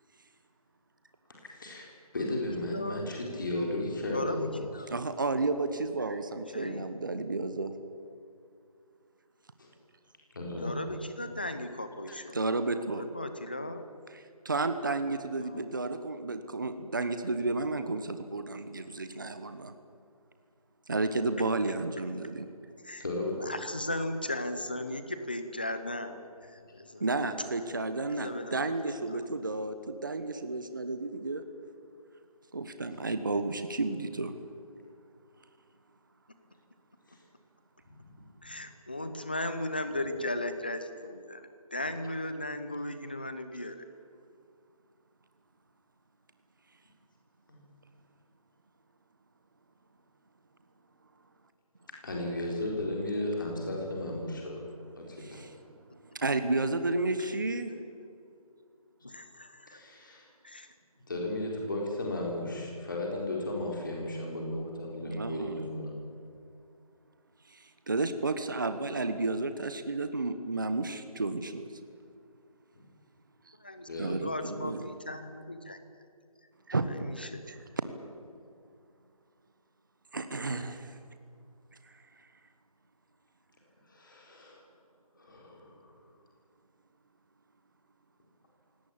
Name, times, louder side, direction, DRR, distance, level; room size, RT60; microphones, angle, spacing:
voice 1, 1.4-1.9 2.1-4.6 9.6-9.7 10.3-10.8 12.1-12.2 23.0-23.3 37.1-37.2 37.9-38.3 47.5-47.6 52.0-54.7 55.0-55.4 59.7-60.3 61.1-66.0 72.7-72.8 73.9-74.2 83.9-84.6 85.2-85.9, left 1 dB, 35° left, -1 dB, 4.0 m, -35 dB
voice 2, 2.7-3.1 4.1-4.5 4.7-4.9 6.5-6.8 10.6-12.4 13.0-13.8 15.4-15.7 22.8-23.0 23.3-26.1 26.4-27.1 28.1-28.8 38.4-43.8 57.2-57.3 57.6-57.8 59.0-59.8 60.4-60.7 73.6-75.8 76.9-77.4, left 1 dB, 15° left, 9 dB, 0.8 m, -37 dB
voice 3, 4.9-7.7 12.3-13.1 14.1-19.7 20.9-22.5 27.0-31.4 32.5-34.3 55.2-55.6 56.1-57.7 65.0-65.7 67.5-71.6 73.5-73.6 74.0-74.8 76.7-76.8 77.2-77.6 80.1-81.0, right 3 dB, 35° right, 9 dB, 1.1 m, -32 dB
23.0 x 18.0 x 8.7 m, 2.4 s
figure-of-eight pair, 175°, 19 cm